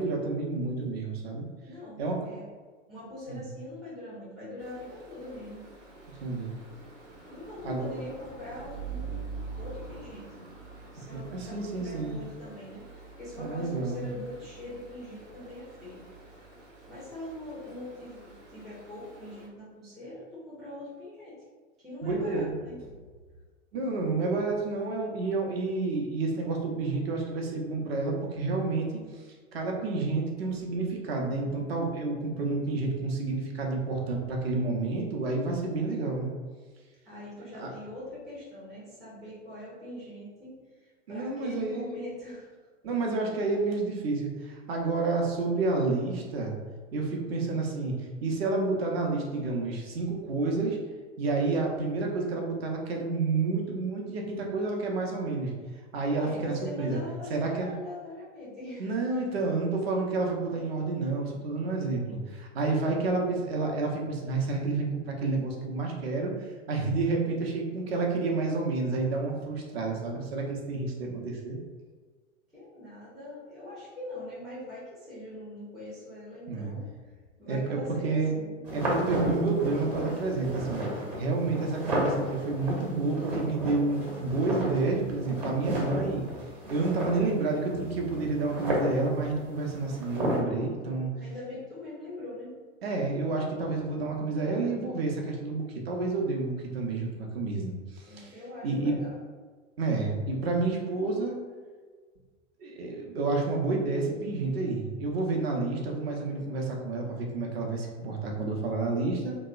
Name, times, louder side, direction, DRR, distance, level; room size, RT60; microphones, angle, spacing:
voice 1, 0.0-1.4 2.0-2.2 3.3-3.5 6.2-6.6 7.6-7.9 11.3-12.2 13.4-14.0 22.0-22.5 23.7-36.3 37.6-37.7 41.1-41.9 42.8-46.5 46.9-47.9 48.2-50.8 51.2-55.5 55.9-57.0 57.3-57.7 58.8-71.6 76.5-76.7 77.5-78.3 78.7-80.8 81.2-86.2 86.7-91.1 92.8-98.4 98.6-98.9 99.8-101.4 102.6-109.3, right 3 dB, 55° right, 0 dB, 0.6 m, -29 dB
voice 2, 1.6-2.4 2.9-5.7 7.3-9.2 9.6-10.4 10.9-16.4 16.9-21.4 21.8-22.8 37.0-42.5 43.3-43.4 56.1-58.9 62.8-63.1 72.5-76.9 77.4-78.6 86.9-87.2 90.9-92.5 98.1-99.1, left 1 dB, ahead, -11 dB, 0.3 m, -42 dB
Stream, 4.6-19.5, right 4 dB, 85° right, 0.8 m, -45 dB
sound 1, 78.7-90.4, equal, 35° right, 0.9 m, -33 dB
2.8 x 2.0 x 2.3 m, 1.5 s
figure-of-eight pair, 100°, 37 cm